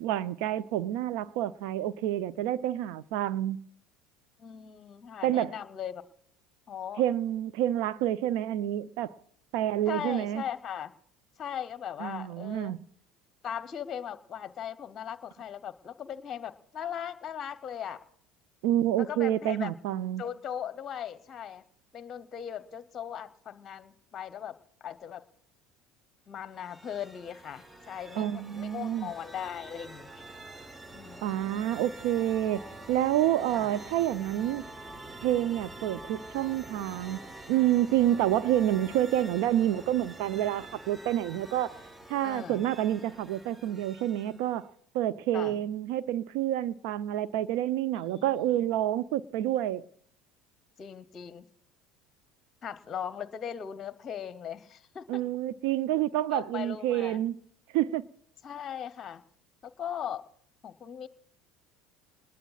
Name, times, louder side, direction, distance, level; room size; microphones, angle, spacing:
voice 1, 0.0-3.6 5.2-5.5 7.0-9.2 9.5-10.4 12.0-12.8 18.6-20.2 28.2-29.1 31.2-34.6 35.2-37.2 37.5-41.8 42.1-44.7 44.9-49.8 55.1-57.4 57.7-58.1, right 12 dB, 70° right, 0.6 m, -28 dB
voice 2, 4.4-6.0 6.7-7.0 9.9-10.9 11.4-12.7 13.4-18.0 19.0-19.7 20.2-21.6 21.9-25.2 26.3-30.2 30.9-31.2 33.5-33.7 42.2-42.7 45.3-45.6 47.9-48.7 50.8-51.5 52.6-55.2 56.3-57.2 58.4-59.2 59.6-60.3 60.6-61.1, left 9 dB, 40° left, 0.8 m, -39 dB
sound 1, 26.4-44.6, right 2 dB, 15° right, 1.0 m, -47 dB
28.0 x 20.5 x 2.4 m
hypercardioid pair, 70°, 0 cm